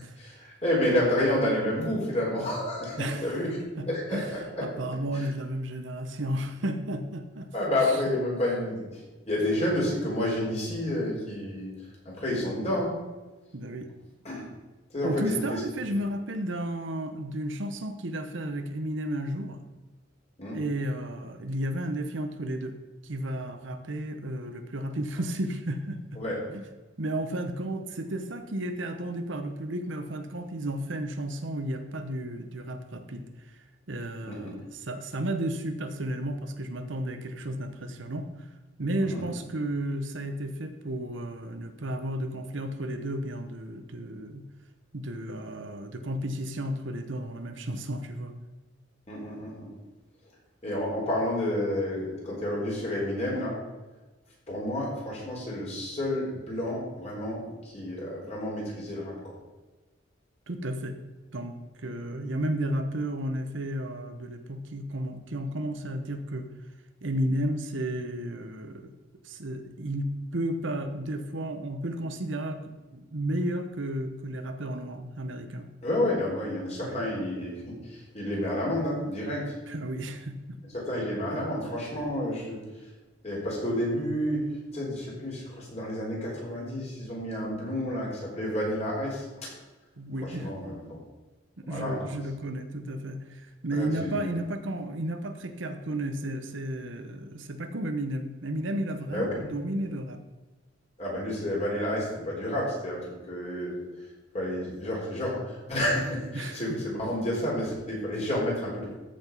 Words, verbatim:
Eh, mais il a travaillé dans les mêmes groupes finalement. T'as vu? Apparemment, on est de la même génération. Ah, bah, après, il y a même pas une- il y a des jeunes aussi que moi j'initie euh, qui, après, ils sont dedans. Ben oui. Tu sais, en fait, Tout ça, en c'est- fait, je me rappelle d'un- d'une chanson qu'il a fait avec Eminem un jour. Et euh, il y avait un défi entre les deux, qui va rapper euh, le plus rapide possible. ouais. Mais en fin de compte, c'était ça qui était attendu par le public, mais en fin de compte, ils ont fait une chanson où il n'y a pas du, du rap rapide. Euh, Mhm. ça, ça m'a déçu personnellement parce que je m'attendais à quelque chose d'impressionnant. Mais je pense Mhm. que ça a été fait pour euh, ne pas avoir de conflit entre les deux ou bien de, de, de, euh, de compétition entre les deux dans la même chanson, tu vois. Mhm. Mhm. Et en, en parlant de, quand tu es revenu sur Eminem, là, pour moi, franchement, c'est le seul blanc vraiment qui a vraiment maîtrisé le rap, quoi. Tout à fait. Donc, euh, il y a même des rappeurs, en effet, euh, de l'époque qui, commen- qui ont commencé à dire que Eminem, c'est, euh, c'est- il peut pas, des fois, on peut le considérer meilleur que, que les rappeurs noirs américains. Ouais, ouais, il y a, ouais, il y a certains, il, il les met à l'amende, hein, direct. Ah oui, Certains, il les met à l'amende, franchement. euh, Je, et parce qu'au début, tu sais, je sais plus, je crois que c'est dans les années quatre-vingt-dix, ils ont mis un blond là qui s'appelait Vanilla Ice. oui. Franchement, euh, bon, voilà, Je, je quoi. le connais tout à fait. Mais il Ouais, n'a pas, il n'a c'est- pas, quand- il n'a pas très cartonné. C'est, c'est, c'est pas comme Eminem. Eminem, il a ah vraiment ouais. dominé le rap. Ah ben lui, c'est Vanilla Ice, c'était pas du rap, c'était un truc. Euh, fallait, genre, genre, c'est c'est marrant de dire ça, mais c'était- il fallait genre mettre un peu.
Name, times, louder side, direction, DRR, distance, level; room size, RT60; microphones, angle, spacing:
voice 1, 0.2-3.5 3.9-4.7 5.1-5.3 7.5-8.9 9.3-11.7 12.0-13.0 14.2-14.4 14.9-15.6 20.4-20.6 26.2-26.4 34.3-34.5 39.0-39.2 49.1-49.7 50.6-53.6 54.5-59.3 75.8-79.4 80.7-82.6 83.2-84.4 84.7-89.5 90.2-91.0 91.7-92.0 93.7-94.3 99.1-99.3 101.0-103.9 104.3-108.9, left 1 dB, 35° left, -4 dB, 3.9 m, -30 dB
voice 2, 3.0-3.3 3.8-4.3 4.6-7.5 7.8-8.0 13.5-13.9 15.0-19.6 20.5-22.8 23.0-26.2 26.5-26.6 27.0-38.5 38.8-44.4 44.9-48.4 60.5-61.0 61.3-66.5 67.0-68.9 69.2-75.7 76.8-77.0 79.7-80.6 81.3-81.4 90.0-90.5 91.6-100.2 106.3-106.8, right 1 dB, 65° right, 7 dB, 0.9 m, -33 dB
14.0 x 5.3 x 5.3 m, 1.2 s
head